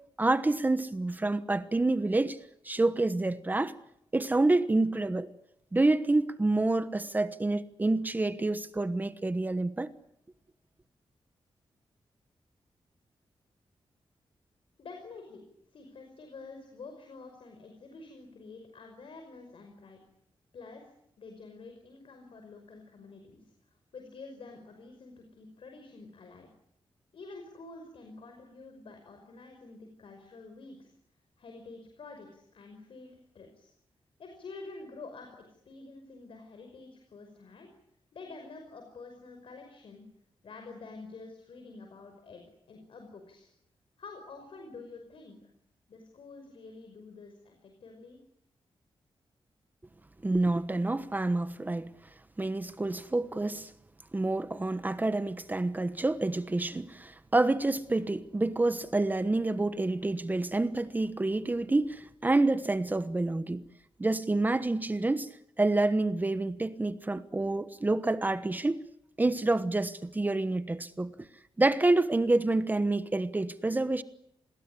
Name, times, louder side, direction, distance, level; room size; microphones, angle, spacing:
voice 1, 0.2-2.4 2.6-3.7 4.1-5.3 5.7-9.9 50.2-51.9 52.4-53.7 54.1-63.6 64.0-65.3 65.6-68.8 69.2-71.1 71.6-74.0, right 2 dB, 20° right, 1.2 m, -28 dB
voice 2, 14.8-15.4 15.7-20.0 20.5-20.8 21.2-23.5 23.9-26.5 27.1-30.9 31.4-33.7 34.2-37.7 38.1-40.1 40.4-43.5 44.0-45.5 45.9-48.2, left 3 dB, 65° left, 5.5 m, -48 dB
27.5 x 20.5 x 9.9 m
wide cardioid pair, 140°, 10 cm